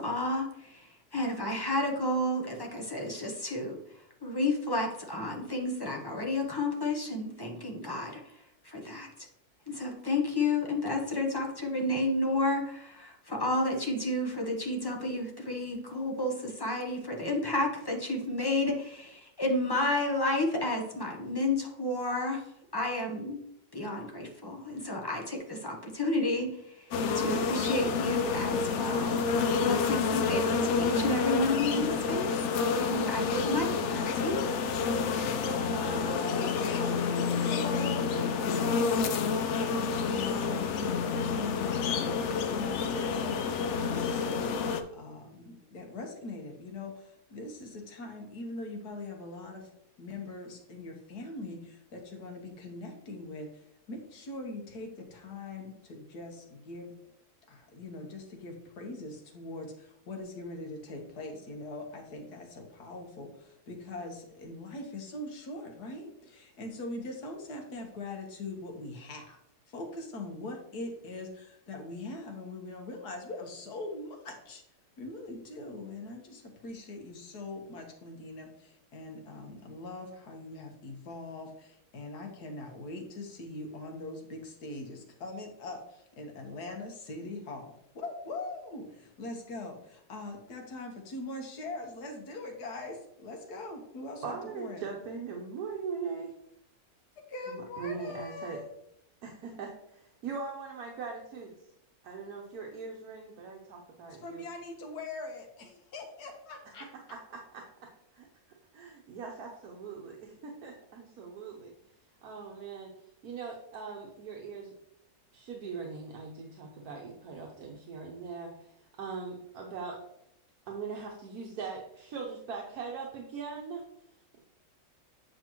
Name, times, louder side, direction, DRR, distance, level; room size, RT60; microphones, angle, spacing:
voice 1, 0.0-3.8 4.2-8.2 8.6-9.1 9.7-22.4 22.7-23.4 23.7-26.8 27.1-32.3 32.7-34.4, left 2 dB, 20° left, 1 dB, 0.7 m, -31 dB
sound 1, 26.9-44.8, left 5 dB, 65° left, 0.7 m, -29 dB
voice 2, 35.4-49.7 50.0-56.9 57.5-69.4 69.7-74.6 75.0-94.8 97.2-98.7 104.1-106.9, left 2 dB, 85° left, 2 dB, 1.7 m, -41 dB
voice 3, 94.2-96.3 97.5-98.6 99.2-101.5 102.0-104.4 107.1-107.6 108.1-108.3 108.7-111.7 112.2-112.9 113.2-114.7 115.3-120.0 120.7-123.8, right 5 dB, 75° right, -1 dB, 1.3 m, -40 dB
7.8 x 5.0 x 3.0 m, 0.77 s
omnidirectional pair, 1.6 m